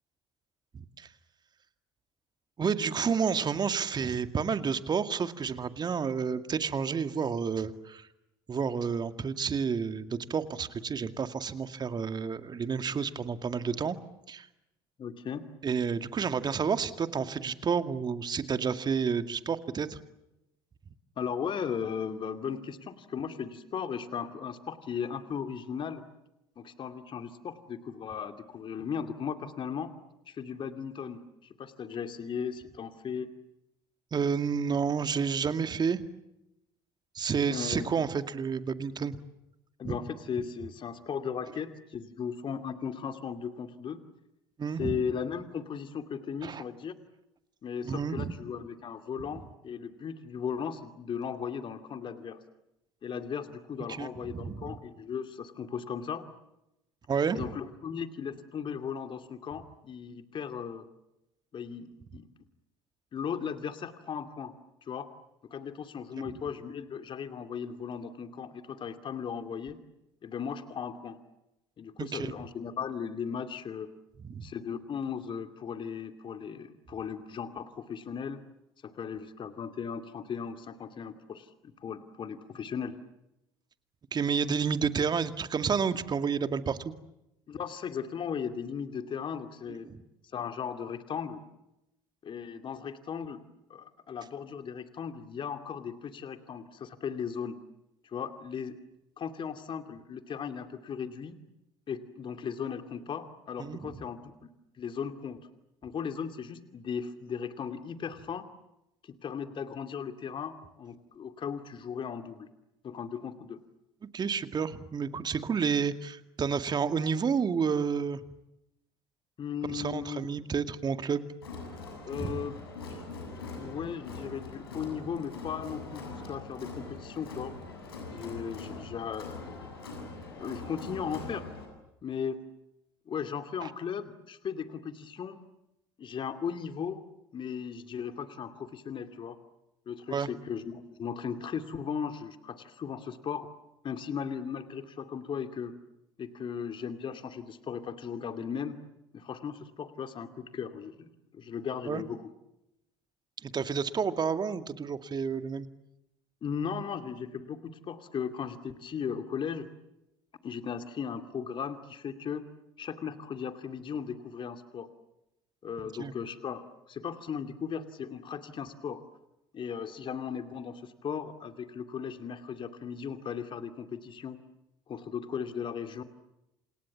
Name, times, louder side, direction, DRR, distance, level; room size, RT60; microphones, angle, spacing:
voice 1, 0.7-1.1 2.6-8.1 8.5-14.0 14.3-14.5 15.6-20.0 34.1-36.0 37.1-39.2 39.8-40.0 44.6-45.0 46.4-46.6 47.8-48.3 53.9-54.8 57.1-57.5 66.3-66.4 72.0-72.3 74.2-74.5 84.1-86.9 89.8-90.0 103.6-104.0 114.1-118.2 119.7-121.3 122.2-122.4 133.6-133.7 140.1-140.3 151.9-152.0 153.4-155.7 166.0-166.1, right 6 dB, 35° right, 10 dB, 2.2 m, -30 dB
voice 2, 15.0-15.4 21.2-26.0 26.6-29.9 30.3-33.3 37.5-37.9 39.8-44.0 44.8-46.9 47.6-52.4 53.0-56.2 57.3-60.9 61.5-62.3 63.1-64.5 64.8-65.1 65.5-69.8 70.2-71.2 71.8-73.9 74.4-78.4 78.8-83.0 87.5-89.9 90.3-91.4 92.2-93.4 93.7-97.6 98.0-98.8 99.2-101.4 101.9-104.5 104.8-105.4 105.8-108.5 109.0-112.5 112.8-113.6 119.4-120.3 122.1-122.6 122.9-123.0 123.5-127.6 128.1-129.6 130.4-131.5 132.0-132.4 133.1-135.4 136.0-137.0 137.3-139.4 139.9-143.5 143.8-145.8 146.2-148.8 149.1-152.2 156.4-159.7 160.4-162.4 162.8-164.9 165.6-169.0 169.5-174.4 174.9-176.0, left 7 dB, 40° left, 9 dB, 2.5 m, -37 dB
Crowd, 121.4-131.7, left 3 dB, 85° left, 7.3 m, -42 dB
29.5 x 28.0 x 7.3 m, 0.88 s
hypercardioid pair, 60°, 12 cm